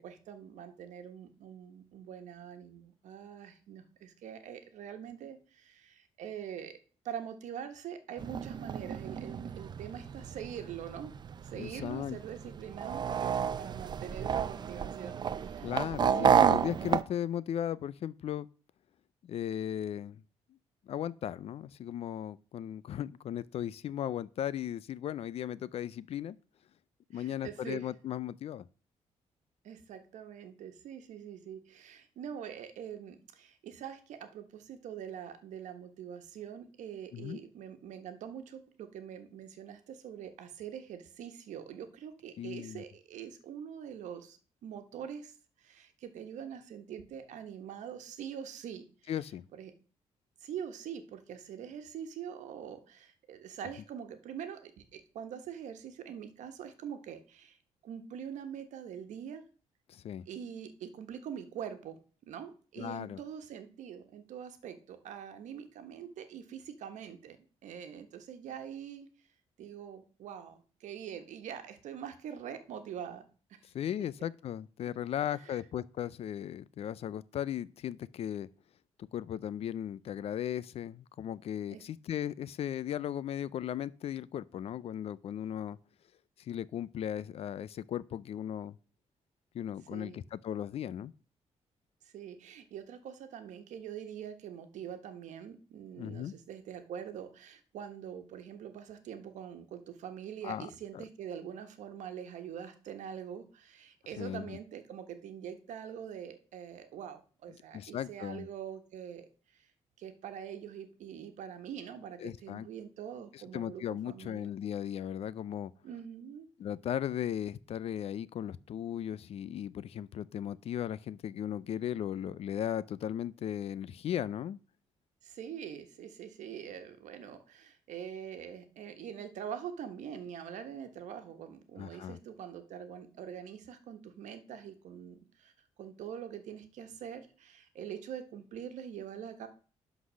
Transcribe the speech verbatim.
cuesta mantener un un un buen ánimo. Ay, no, es que, eh, realmente, eh, para motivarse hay muchas maneras. El el el tema está seguirlo, ¿no? Seguirlo, ser Exacto. disciplinado para para mantener esa motivación. Claro, sí, los días que no estés motivada, por ejemplo, eh, aguantar, ¿no? Así como con con con estoicismo aguantar y decir: "Bueno, hoy día me toca disciplina, mañana Eh, estaré mo sí. más motivado". Exactamente, sí, sí, sí, sí. No, eh, em, y sabes que a propósito de la de la motivación, eh, Ujú. y me me encantó mucho lo que me mencionaste sobre hacer ejercicio. Yo creo que ese Sí. es uno de los motores que te ayudan a sentirte animado sí o sí. Sí o sí. Por eje sí o sí, porque hacer ejercicio, eh, sales Ujú. como que primero, eh eh, cuando haces ejercicio, en mi caso, es como que cumplí una meta del día Sí. y y cumplí con mi cuerpo, ¿no? Y en Claro. todo sentido, en todo aspecto, anímicamente y físicamente. Eh, entonces ya ahí digo: "Guau, qué bien", y ya estoy más que remotivada. Sí, exacto, te relaja, después estás, eh, te vas a acostar y sientes que tu cuerpo también te agradece, como que Eh existe ese diálogo medio con la mente y el cuerpo, ¿no? Cuando cuando uno sí le cumple a ese a ese cuerpo que uno que uno con el que Sí. está todos los días, ¿no? Sí, y otra cosa también que yo diría que motiva también, mm, no sé Ujú. si estés de acuerdo, cuando, por ejemplo, pasas tiempo con con tu familia y Ah, sientes claro. que de alguna forma les ayudaste en algo, eso Sí. también te como que te inyecta algo de, eh, guau, o sea, hice Exacto. algo que que es para ellos y y y para mí, ¿no? Para que estemos Exacto. bien todos Eso te como motiva grupo mucho en familiar. el día a día, ¿verdad? Como Ujú. tratar de estar, eh, ahí con los tuyos y y, por ejemplo, te motiva a la gente que uno quiere, lo lo le da totalmente energía, ¿no? Sí, sí, sí, sí, eh, bueno, eh, eh, y en el trabajo también, ni hablar en el trabajo, como como dices Ajá. tú, cuando te argon organizas con tus metas y con con todo lo que tienes que hacer, el hecho de cumplirlas y llevarlas a cabo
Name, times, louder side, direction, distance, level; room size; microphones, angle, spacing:
voice 1, 0.0-6.8 7.0-11.1 11.4-15.7 16.2-16.4 27.1-27.9 29.6-49.1 49.5-49.7 50.4-57.6 57.8-59.4 60.3-62.0 62.3-67.4 67.6-69.1 69.6-73.2 73.5-73.6 74.9-75.2 75.4-75.6 81.7-81.8 89.9-90.2 92.0-109.7 110.0-114.6 115.8-116.5 125.2-135.5 135.8-139.5, right 8 dB, 85° right, 1.3 m, -44 dB
sound 1, 8.2-17.0, right 8 dB, 35° right, 0.4 m, -31 dB
voice 2, 11.6-12.2 15.6-18.5 19.2-20.2 20.5-20.6 20.9-26.4 27.1-28.7 37.1-37.4 42.4-42.8 49.1-49.5 59.9-60.2 62.8-63.2 73.7-78.5 79.1-85.8 86.4-88.8 89.5-91.1 96.0-96.3 100.4-101.0 104.2-104.6 107.7-108.5 112.2-112.7 113.3-115.7 116.6-124.6 131.8-132.2, left 10 dB, 55° left, 0.4 m, -37 dB
11.0 x 4.1 x 6.2 m
cardioid pair, 150°, 12 cm